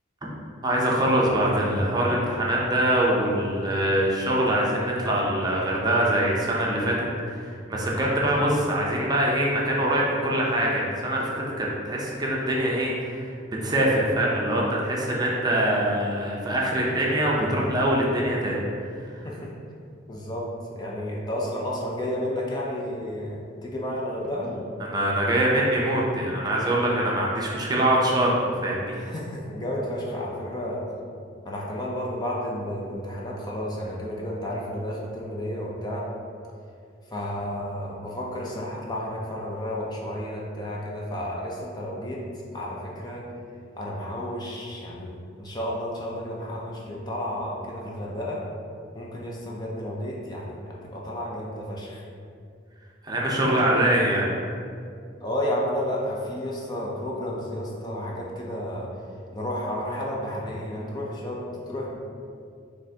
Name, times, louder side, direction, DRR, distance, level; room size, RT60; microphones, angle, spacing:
voice 1, 0.6-13.3 13.6-18.6 24.8-29.0 53.0-54.3, right 1 dB, 20° right, -4 dB, 0.6 m, -24 dB
voice 2, 20.1-20.4 20.7-24.5 28.9-30.8 31.4-36.0 37.1-43.2 43.8-48.4 48.9-52.0 55.2-58.9 59.3-62.0, left 1 dB, 20° left, -3 dB, 0.5 m, -32 dB
5.3 x 3.3 x 2.8 m, 2.3 s
head